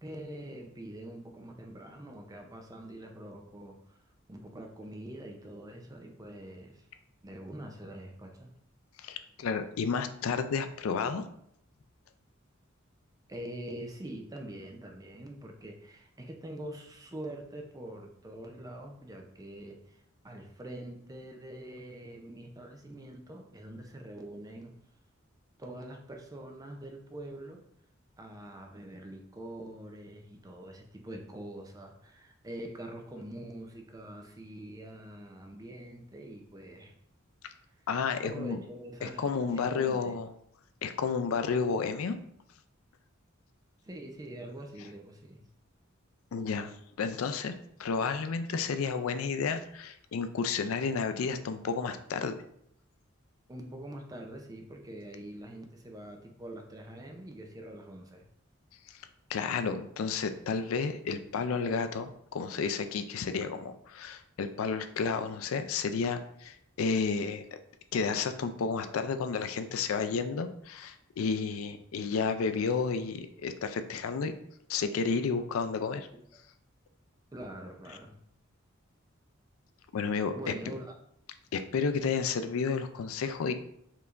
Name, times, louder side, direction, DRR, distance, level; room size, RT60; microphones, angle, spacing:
voice 1, 0.0-4.0 4.3-6.9 7.2-8.6 13.3-24.8 25.6-27.6 28.2-36.9 38.2-40.2 43.8-45.5 53.5-58.3 76.1-76.2 77.3-78.2 80.3-81.0, right 1 dB, 20° right, 2 dB, 0.5 m, -44 dB
voice 2, 9.0-11.2 37.9-38.6 39.0-40.3 40.8-42.2 46.3-47.5 47.8-52.4 59.3-67.6 67.9-74.3 74.7-76.1 79.9-80.3 81.5-83.5, left 5 dB, 90° left, 9 dB, 0.4 m, -31 dB
4.8 x 3.3 x 2.5 m, 0.71 s
head